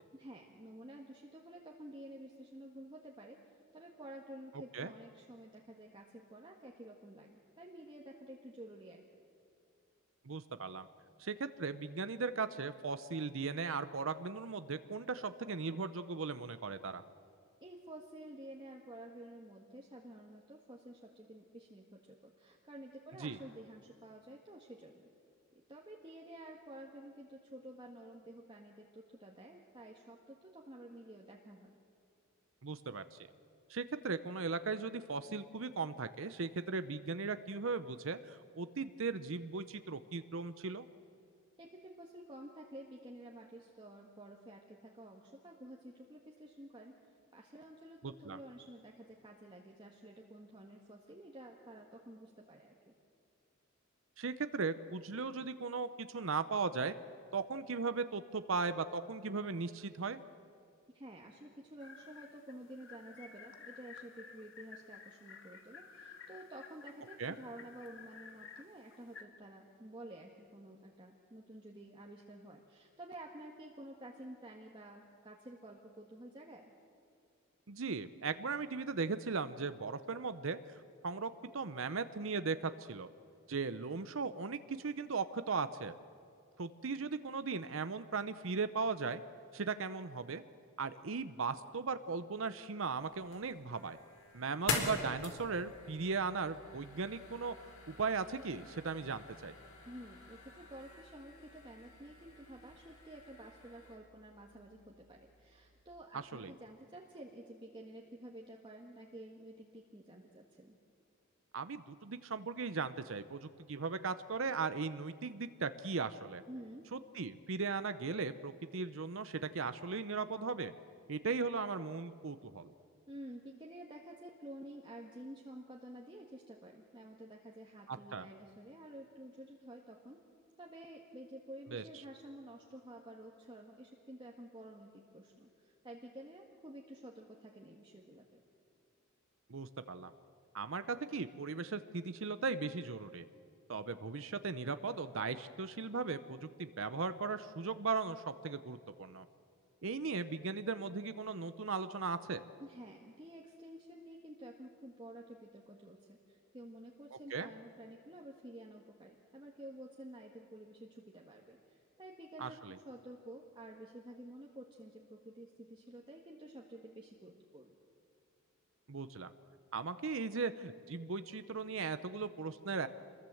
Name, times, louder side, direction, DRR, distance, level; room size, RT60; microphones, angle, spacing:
voice 1, 0.1-3.4 3.7-9.0 17.6-25.1 25.5-31.8 41.6-47.0 47.3-52.9 60.9-76.7 99.8-110.8 116.5-116.9 123.1-130.2 130.6-138.4 152.6-167.7, right 1 dB, 25° right, -1 dB, 1.6 m, -51 dB
voice 2, 10.2-10.9 11.2-17.0 23.2-23.4 32.6-33.3 33.7-40.9 48.0-48.4 54.2-57.0 57.3-60.2 67.2-67.4 77.7-80.6 81.0-83.1 83.5-85.9 86.6-89.2 89.5-90.4 90.8-94.0 94.3-97.5 97.9-99.5 106.3-106.5 111.5-116.4 116.9-120.7 121.1-122.7 127.9-128.3 131.7-131.8 139.5-140.1 140.5-143.2 143.7-149.3 149.8-152.4 157.3-157.5 162.4-162.8 168.9-169.3 169.7-172.9, right 4 dB, 70° right, 12 dB, 0.8 m, -38 dB
sound 1, 61.8-69.2, left 6 dB, 60° left, 1.8 m, -54 dB
sound 2, 93.0-104.0, left 3 dB, 90° left, 4.1 m, -44 dB
sound 3, 95.4-105.8, right 1 dB, 45° right, 2.8 m, -64 dB
27.0 x 21.5 x 7.9 m, 2.4 s
head